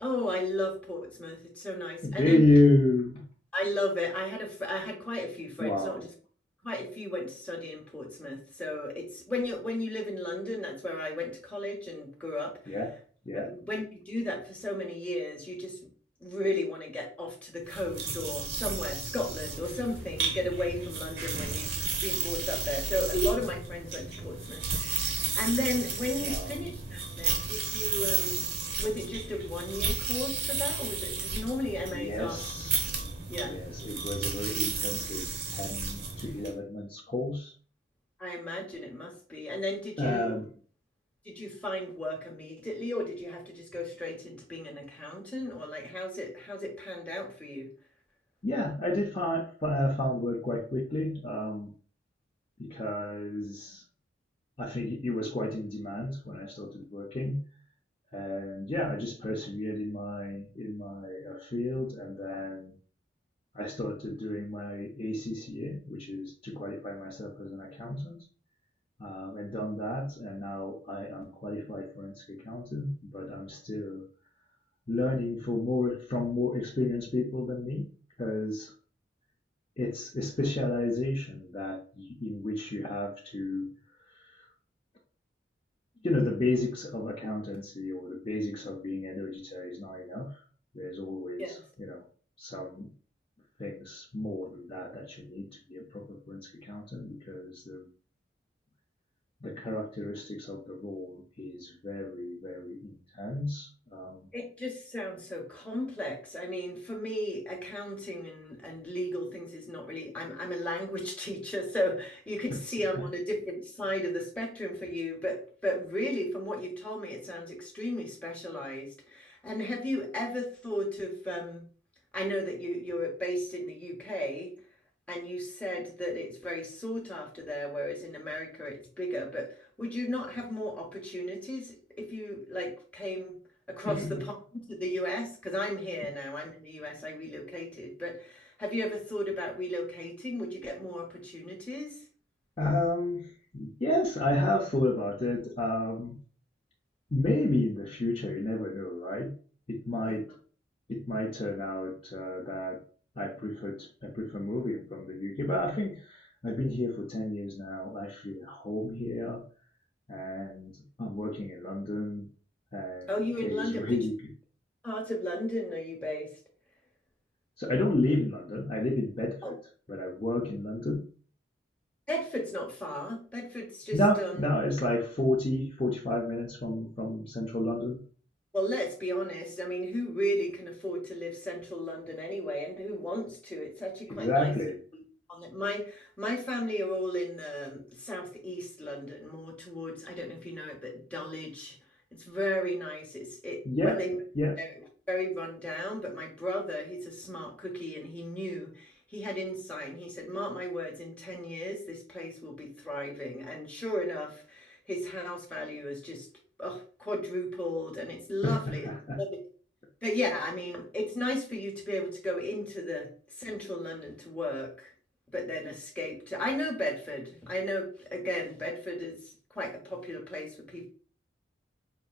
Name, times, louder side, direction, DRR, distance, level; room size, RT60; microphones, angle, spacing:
voice 1, 0.0-2.4 3.5-6.1 6.6-12.8 13.3-15.8 16.2-21.7 22.0-28.5 28.8-32.4 33.0-33.5 38.2-40.4 41.2-47.7 91.4-91.6 104.3-121.6 122.1-124.5 125.1-129.5 129.8-133.3 133.7-141.9 150.0-150.2 163.1-164.0 164.8-166.3 169.4-169.5 172.1-174.4 178.5-184.5 184.9-185.0 185.3-191.7 192.3-194.2 194.6-194.7 195.1-206.3 206.6-208.9 209.2-209.4 210.0-213.1 213.4-214.9 215.3-219.2 219.5-220.9, left 1 dB, 5° left, -1 dB, 0.9 m, -35 dB
voice 2, 2.0-3.3 5.6-6.0 12.7-12.9 13.3-13.5 26.2-26.5 31.9-32.8 33.4-37.5 40.0-40.4 48.4-51.7 52.6-53.8 54.6-57.4 58.1-62.7 63.5-68.2 69.0-74.0 74.9-77.9 78.2-78.7 79.8-83.7 84.4-84.5 86.0-90.3 90.7-92.0 92.4-92.9 93.6-97.9 99.4-104.3 113.0-113.1 133.8-134.1 142.6-146.2 147.1-149.4 149.7-150.2 150.9-152.8 153.2-159.4 160.1-160.7 161.0-162.3 162.7-163.1 163.4-164.3 167.6-169.6 169.9-171.0 173.9-178.0 184.1-184.8 193.6-194.0 194.3-194.5 208.4-209.2, left 1 dB, 30° left, -2 dB, 0.6 m, -31 dB
sound 1, 17.7-36.5, right 5 dB, 70° right, 1.0 m, -33 dB
5.4 x 2.6 x 2.4 m, 0.41 s
head